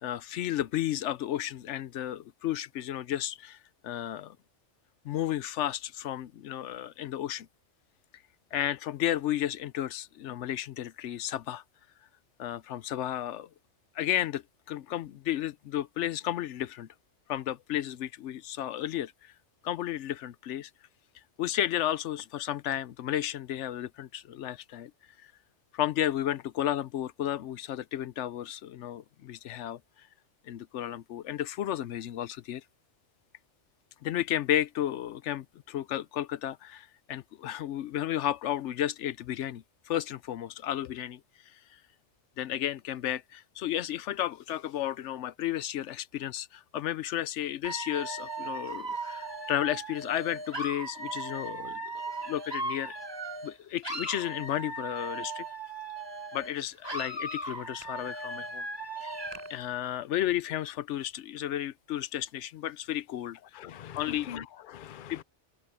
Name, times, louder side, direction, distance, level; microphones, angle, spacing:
voice 1, 0.0-4.4 5.0-7.5 8.5-11.6 12.4-13.5 13.9-16.9 17.3-19.3 19.6-20.7 21.4-24.9 25.7-30.1 30.5-32.6 34.0-41.2 41.5-41.8 42.4-51.8 52.3-52.9 53.4-55.4 56.3-58.7 59.0-59.1 59.5-63.4 63.9-64.3 65.1-65.2, left 12 dB, 80° left, 0.9 m, -33 dB
Dog / Alarm, 47.6-53.5 53.8-56.5 56.8-59.6, right 2 dB, 20° right, 3.8 m, -38 dB
voice 2, 63.5-65.2, left 9 dB, 50° left, 0.8 m, -43 dB
omnidirectional pair, 1.2 m